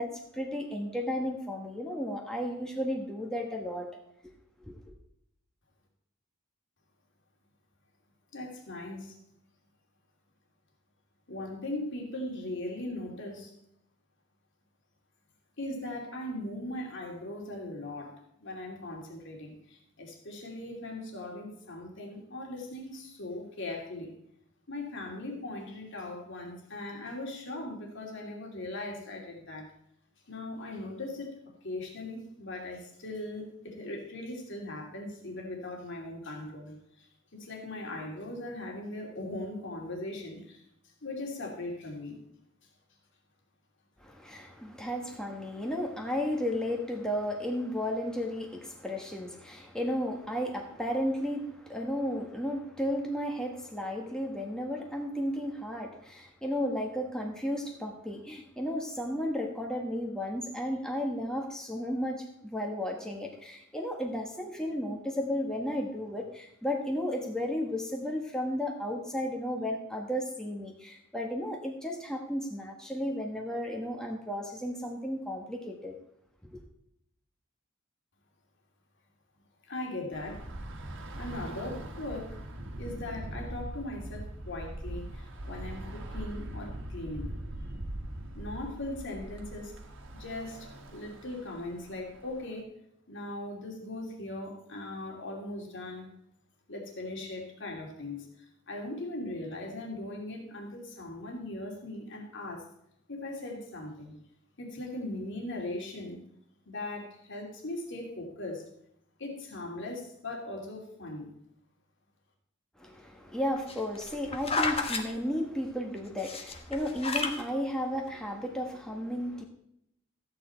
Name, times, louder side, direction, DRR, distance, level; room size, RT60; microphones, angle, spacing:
voice 1, 0.0-3.9 4.6-4.9 44.0-76.0 76.5-76.6 112.8-119.4, equal, 5° left, 1 dB, 1.3 m, -33 dB
voice 2, 8.3-9.2 11.3-13.5 15.6-18.1 18.4-24.1 24.7-29.7 30.3-31.3 31.6-37.1 37.3-40.6 41.0-42.2 79.7-80.4 81.2-82.4 82.8-87.3 87.6-87.7 88.3-89.7 90.1-92.7 93.1-96.1 96.7-98.3 98.7-102.7 103.1-104.2 104.6-106.2 106.7-108.6 109.2-111.3, left 2 dB, 60° left, 0 dB, 2.7 m, -39 dB
Bus / Traffic noise roadway noise, 80.1-92.6, right 1 dB, 60° right, 1.7 m, -41 dB
sound 1, 113.6-115.0 116.2-117.4 118.1-118.2, left 3 dB, 30° left, 1.2 m, -31 dB
13.5 x 8.8 x 4.4 m, 0.74 s
head